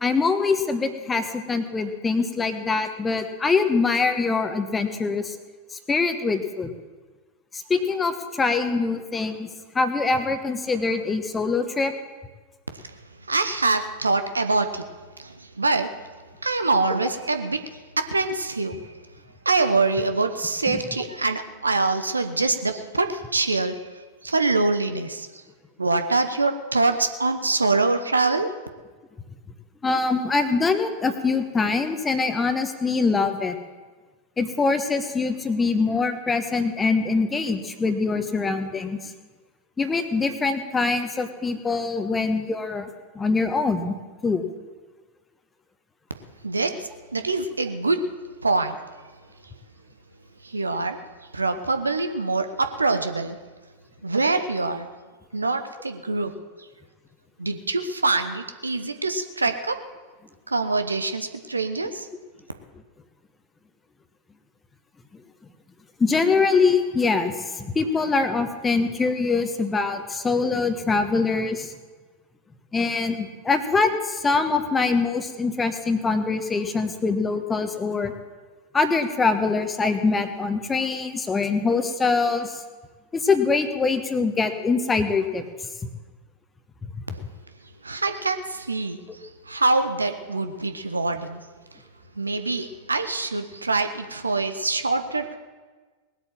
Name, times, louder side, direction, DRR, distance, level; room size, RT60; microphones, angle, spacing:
voice 1, 0.0-5.3 5.9-6.7 7.5-9.5 9.7-11.9 20.7-20.8 29.8-33.6 34.4-39.0 39.8-42.9 43.1-43.9 44.2-44.5 66.0-71.7 72.7-78.1 78.7-82.6 83.1-85.4, left 4 dB, 15° left, 9 dB, 1.3 m, -23 dB
voice 2, 12.7-14.9 15.2-15.9 16.4-18.9 19.4-25.4 25.8-28.5 46.4-48.0 48.4-48.8 50.4-51.0 51.3-53.4 54.0-54.9 55.3-56.3 56.6-56.7 57.4-59.7 60.5-62.1 87.8-91.4 92.1-95.3, right 3 dB, 80° right, 8 dB, 1.0 m, -25 dB
19.5 x 8.2 x 7.5 m, 1.4 s
figure-of-eight pair, 90°, 0 cm